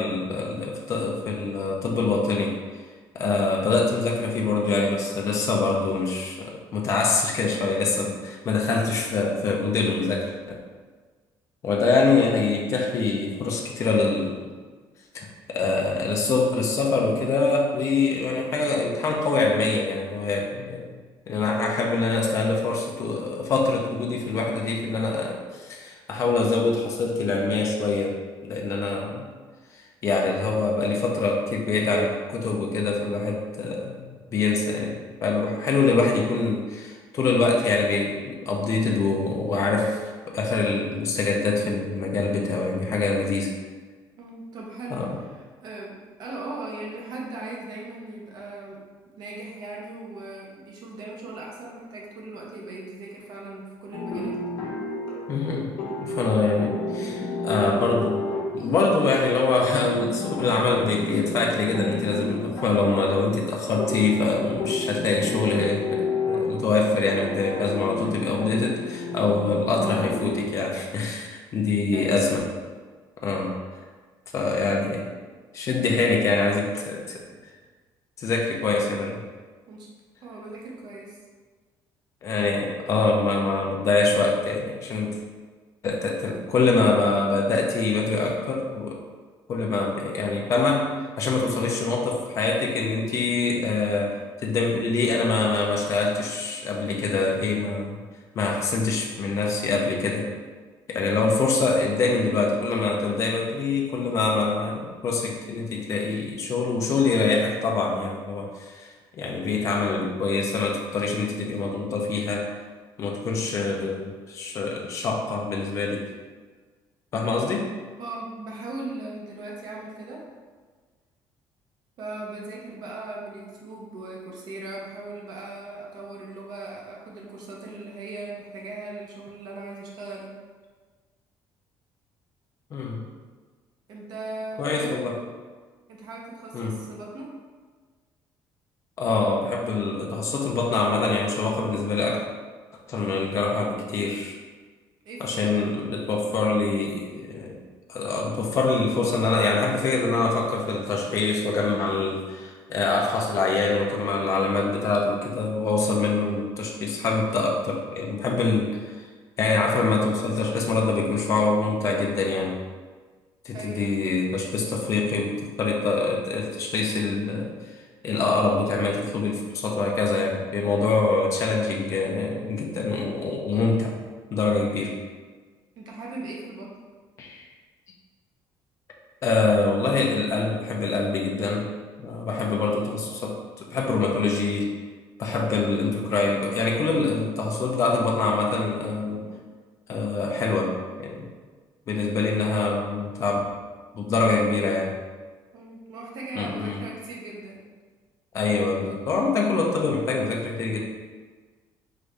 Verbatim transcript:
ال ال في الط في الطب الباطني، آآ بدأت مذاكرة فيه برضه يعني، بس لسه برضه مش متعثر كده شوية، لسه ما دخلتش في في موديل المذاكرة. وده يعني هيتيح لي فرص كتيرة لل آآ للس للسفر وكده، ويعني حاجة امتحان قوي علميًا يعني، هو يعني أنا حابب إن أنا أستغل فرصة فترة وجودي في الوحدة دي في إن أنا أحاول أزوّد حصيلتي العلمية شوية، لإن أنا يعني اللي هو بقى لي فترة كتير بعيد عن الكتب وكده، فالواحد بينسى يعني، فحلو إن الواحد يكون طول الوقت يعني updated و وعارف آخر المستجدات في المجال بتاعه، يعني حاجة لذيذة. آه، طب حلو. آه. آآ أنا آه، يعني حد عايز دايمًا يبقى ناجح يعني وبيشوف دايمًا شغل أحسن، محتاج طول الوقت يبقى يذاكر فعلًا في كل المجالات. اهم. فأنا يعني آآ برضه برضه يعني اللي هو سوق العمل بي بيدفعِك لكده، إن أنتِ لازم لو ما لو أنتِ اتأخرتِ فمش هتلاقي شغل متوفر يعني قدامِك، لازم على طول تبقي updated أو القطر هيفوتِك يعني دي أيوه أزمة. صح. آه. فيعني شدّي حيلِك يعني، عايزِك ت ت تذاكري كويس يعني. إن ش آه، باذاكر كويس. يعني آه، ما ما ما تضيّعيش وقت يعني، عشان ت ت ت كل ما ما بدأتِ بدري أكتر، وكل ما ب يعني فاهمة، عشان ما توصليش لنقطة في حياتِك إن أنتِ آآ تندمي تقولي ليه أنا ما ما ما اشتغلتش قبل كده، ليه ما ما حسّنتش من نفسي قبل كده، يعني لو الفرصة ابدئي من دلوقتي، كل ما تبدئي بدري كل ما ما فرصِك إن أنتِ تلاقي شغل، وشغل يريحِك طبعًا يعني، اللي هو يعني بيئة عمل كويسة، ما تضطريش إن أنتِ تبقي مضغوطة فيها، وما تكونش ش شاقة بالنسبة لِك، فاهمة قصدي؟ آه، باحاول دلوقتي أعمل كده. فباذاكر بقى من اليوتيوب وكورسيرا، باحاول بقى أطوّر اللغة، آخد الكورسات اللي هي محتاجاها للشغل اللي أنا عايزة أشتغله. إمم. أنت كويس حابب والله. أنت حابب إمم. تتخصص باطنة؟ آه، باحب ال تخصصات الباطنة عامةً يعني شيقة بالنسبة لي أكتر من الجراحة بكتير، إيه عشان فكرتها؟ بتوفّر لي آآ بتوفّر لي الفرصة إن أنا يعني باحب فكرة إن أنا أفكّر في التشخيص وأجمّع ال آآ أفحص العيان وأجمّع العلامات بتاعته وكده، وأوصل منه للتشخيص، حابب ده أكتر، يعني باحب ال يعني عارفة لمّا توصلي لتشخيص مرض ده بيكون شعور ممتع جدًا يعني، ت أيوه. تدّي تشخيص تفريقي وتختاري الت التشخيص ال الأقرب وتعملي تطلبي الفحوصات وهكذا يعني، بيبقى الموضوع challenging جدًا و وممتع بدرجة كبيرة. أنت حابب إيه في الباطنة؟ آآ والله القلب، باحب القلب جدًا، باحب برضه تخصصات باحب الروماتولوجي، باحب الendocrine، يعني كل ال التخصصات بتاعة الباطنة عامةً آآ آآ حلوة، يعني بالنسبة لي إنها ممتعة بدرجة كبيرة يعني. إمم، إمم، محتاجة إمم. مذاكرة كتير جدًا. أيوه بالضبط، هو عامةً كل الطب محتاج مذاكرة كتير جدًا.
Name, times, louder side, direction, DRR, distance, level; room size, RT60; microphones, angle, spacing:
voice 1, 0.0-2.6 3.1-10.6 11.6-14.5 15.1-21.0 21.3-29.3 30.0-40.0 40.3-43.5 44.9-45.2 55.3-55.7 56.0-58.3 58.5-72.4 73.2-73.5 74.3-75.0 75.5-77.2 78.2-79.2 82.2-85.2 85.8-89.0 89.5-90.9 91.2-98.0 98.3-100.3 100.9-108.9 109.1-112.5 113.0-116.1 117.1-117.7 132.7-133.0 134.6-135.2 136.5-136.8 139.0-142.2 142.9-144.4 145.2-147.6 147.9-158.9 159.4-162.6 163.4-167.5 168.0-174.0 174.3-174.9 177.2-177.4 179.2-181.7 182.0-184.7 185.2-189.2 189.9-190.7 191.0-191.3 191.9-193.5 193.9-194.9 196.4-196.8 198.3-200.8, left 3 dB, 35° left, 0 dB, 0.6 m, -24 dB
voice 2, 44.2-48.8 49.2-54.4 71.9-72.2 79.7-79.9 80.2-81.2 118.0-120.2 122.0-130.3 133.9-135.0 135.9-137.3 145.0-145.7 163.5-163.9 175.8-176.7 189.2-189.5 195.5-197.6, right 2 dB, 55° right, -2 dB, 0.9 m, -38 dB
sound 1, 53.9-70.3, left 2 dB, 55° left, 1.1 m, -31 dB
4.9 x 2.6 x 3.3 m, 1.4 s
cardioid pair, 175°, 8 cm